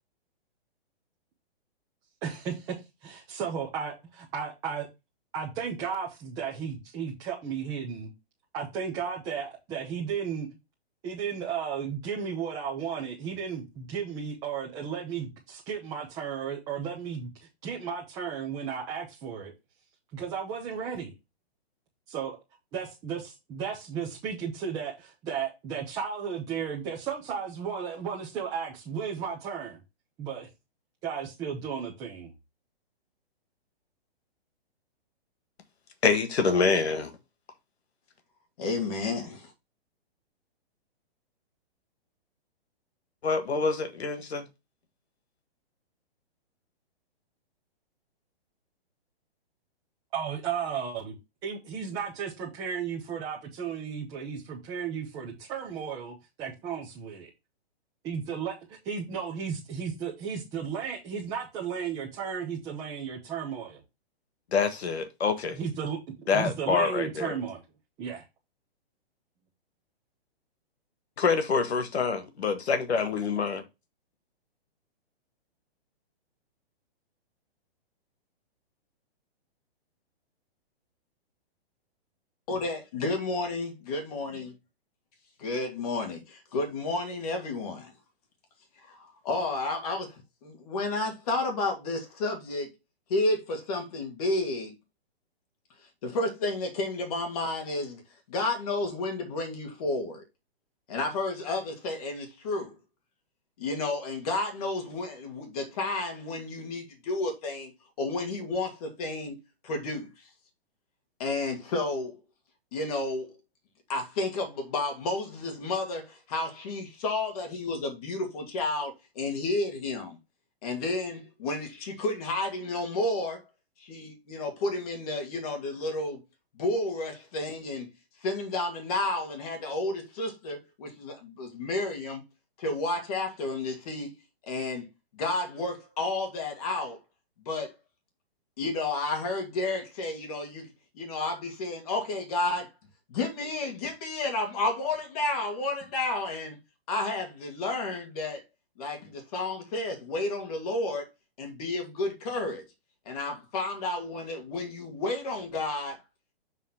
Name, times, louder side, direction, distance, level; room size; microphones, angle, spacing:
voice 1, 2.2-4.9 5.3-8.1 8.5-10.5 11.0-17.3 17.6-19.5 20.1-21.1 22.1-22.4 22.7-29.8 30.2-30.5 31.0-32.3 50.1-51.2 51.4-57.3 58.0-63.8 65.5-67.6 68.0-68.2, right 7 dB, 10° right, 0.8 m, -34 dB
voice 2, 36.0-37.1 43.2-44.4 64.5-65.6 66.3-67.3 71.2-73.6, left 5 dB, 85° left, 1.6 m, -26 dB
voice 3, 38.6-39.5 82.5-84.5 85.4-87.9 88.8-92.7 93.1-94.7 96.0-98.0 98.3-100.2 100.9-102.7 103.6-107.7 108.0-109.4 109.6-110.1 111.2-112.2 112.7-113.4 113.9-120.2 120.6-123.5 123.8-126.2 126.6-127.9 128.2-132.2 132.6-134.1 134.5-134.9 135.1-137.0 137.5-137.7 138.6-142.7 143.1-146.6 146.9-148.4 148.8-151.1 151.4-152.6 153.1-156.0, left 2 dB, 35° left, 2.0 m, -31 dB
7.4 x 3.1 x 5.7 m
hypercardioid pair, 170°, 32 cm